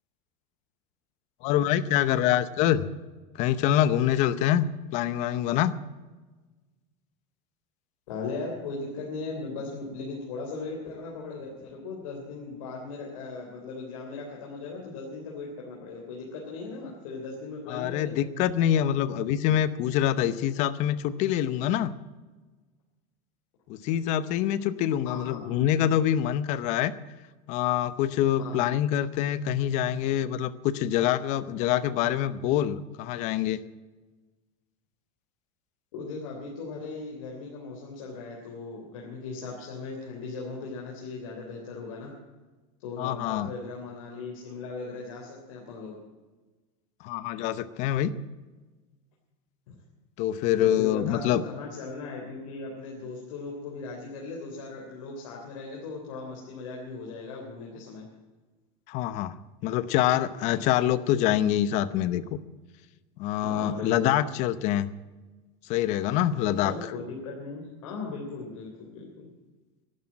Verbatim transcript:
और भाई क्या कर रहा है आजकल? कहीं चलना, घूमने चलते हैं। प्लानिंग वानिंग बना? पहले यार कोई दिक्कत नहीं है, मैं बस लेकिन थोड़ा सा वेट करना पड़ेगा तेरे को। दस दिन बाद मेरा अ, मतलब एग्जाम मेरा खत्म हो जाएगा, तो दस दिन तक वेट करना पड़ेगा। कोई दिक्कत तो नहीं है ना? फिर दस दिन में प्लान हो अरे जाएगी। दिक्कत नहीं है, मतलब अभी से मैं पूछ रहा था, इसी हिसाब से मैं छुट्टी ले लूंगा ना। उसी हिसाब से ही मैं छुट्टी लूंगा, हाँ मतलब हाँ घूमने का तो अभी मन कर रहा है। आ, कुछ हाँ। प्लानिंग करते हैं, कहीं जाएंगे, मतलब कुछ जगह का जगह के बारे में बोल, कहाँ जाएंगे? तो देख, अभी तो भाई गर्मी का मौसम चल रहा है, तो गर्मी के हिसाब से हमें ठंडी जगहों पे जाना चाहिए, ज्यादा बेहतर होगा ना। तो हाँ लद्दाख हाँ। वगैरह, मनाली, शिमला वगैरह जा सकते हैं अपन लोग। हाँ हाँ, जा सकते हैं भाई। तो फिर तो फिर अ, बता तू मतलब कहाँ चलना है, क्योंकि अपने दोस्तों लोग को भी राजी कर ले। दो चार लोग साथ में रहेंगे तो थोड़ा मस्ती मजाक भी हो जाएगा घूमने के समय। हाँ हाँ, मतलब चार अ, चार लोग तो जाएंगे ही साथ में, देखो। हाँ अ, बिल्कुल। लद्दाख चलते हैं। सही रहेगा ना, लद्दाख? चल कोई दिक्कत नहीं है, हाँ हाँ बिल्कुल बिल्कुल बिल्कुल।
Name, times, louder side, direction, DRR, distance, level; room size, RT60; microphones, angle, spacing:
voice 1, 1.4-2.9 3.3-5.7 17.7-21.9 23.7-26.9 27.5-33.6 43.0-43.5 47.0-48.1 50.2-51.4 58.9-59.4 59.6-62.2 63.2-64.9 65.7-66.7, left 11 dB, 45° left, 15 dB, 0.8 m, -25 dB
voice 2, 8.1-18.3 25.0-25.7 28.4-28.7 35.9-42.1 42.8-46.0 49.7-49.8 50.6-58.1 63.4-64.1 66.6-69.3, left 3 dB, 85° left, -1 dB, 3.4 m, -38 dB
12.0 x 11.5 x 8.8 m, 1.2 s
supercardioid pair, 160°, 17 cm